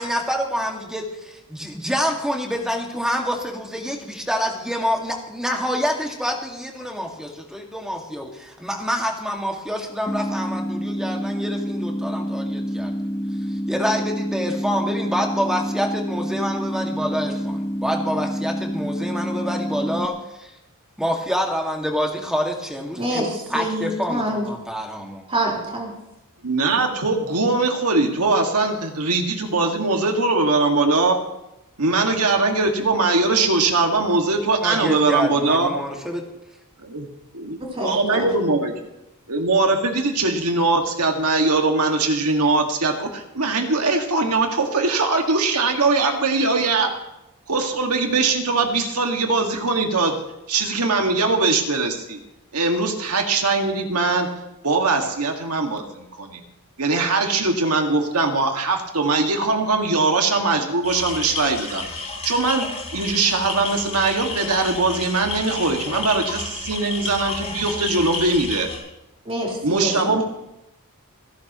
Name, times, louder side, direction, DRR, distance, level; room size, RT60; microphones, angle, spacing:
voice 1, 0.0-12.9 13.5-20.5 21.0-25.3 34.6-36.3, equal, 5° right, 1 dB, 2.0 m, -27 dB
sound 1, 10.1-20.1, equal, 10° left, 0.8 m, -28 dB
voice 2, 22.9-24.4 25.3-25.9 37.6-38.3 69.2-70.2, right 1 dB, 25° right, -2 dB, 4.4 m, -26 dB
voice 3, 26.4-31.2 31.8-35.7 36.8-37.1 37.3-38.7 39.3-46.9 47.5-50.2 50.5-52.2 52.5-54.3 54.6-56.4 56.8-61.8 62.2-62.7 62.9-68.7 69.6-70.2, right 3 dB, 85° right, 3 dB, 2.0 m, -21 dB
sound 2, 60.8-68.8, left 3 dB, 30° left, 4.8 m, -31 dB
29.5 x 11.0 x 3.1 m, 0.89 s
head